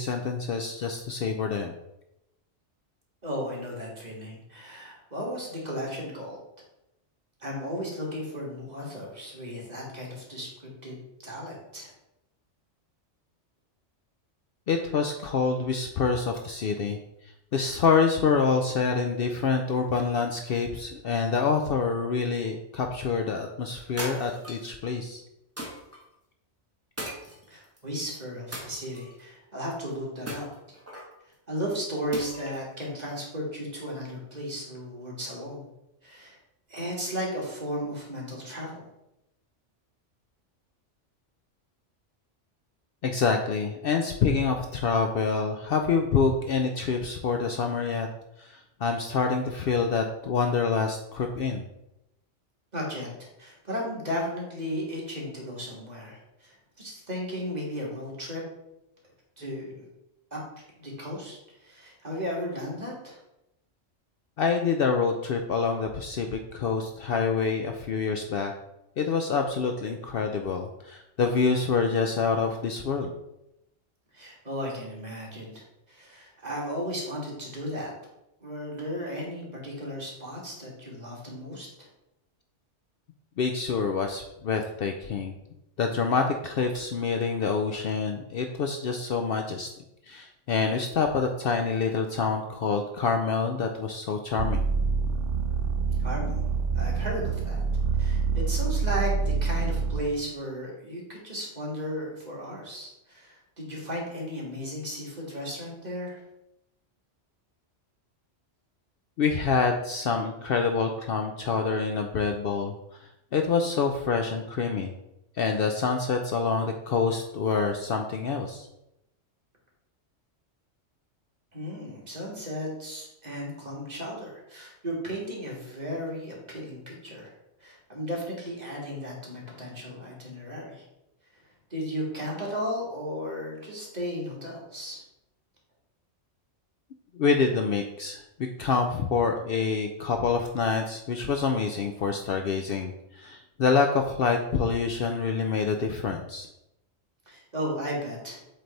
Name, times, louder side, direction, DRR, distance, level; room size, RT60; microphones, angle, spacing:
voice 1, 0.0-1.7 14.7-17.0 17.5-25.2 43.0-48.1 48.4-51.6 64.4-68.5 69.0-73.1 83.4-85.4 85.8-89.7 90.1-94.7 109.2-112.7 113.3-114.9 115.4-118.7 137.1-138.2 138.6-146.5, left 5 dB, 60° left, 4 dB, 0.7 m, -26 dB
voice 2, 3.2-6.4 7.4-11.9 27.5-30.4 31.5-35.7 36.0-36.4 36.7-38.8 52.7-58.4 59.4-59.9 60.3-63.2 74.1-77.9 78.4-81.9 96.0-96.4 96.7-97.6 98.0-106.2 121.5-127.3 127.6-130.8 131.7-135.0 147.3-148.4, equal, 35° right, -3 dB, 1.8 m, -35 dB
sound 1, 24.0-24.7 25.6-26.0 27.0-27.8 28.5-29.3 30.3-31.1 32.1-32.7, equal, 10° right, 1.2 m, -38 dB
sound 2, 94.4-100.0, right 5 dB, 80° right, 1.0 m, -26 dB
7.7 x 3.3 x 4.0 m, 0.87 s
omnidirectional pair, 1.2 m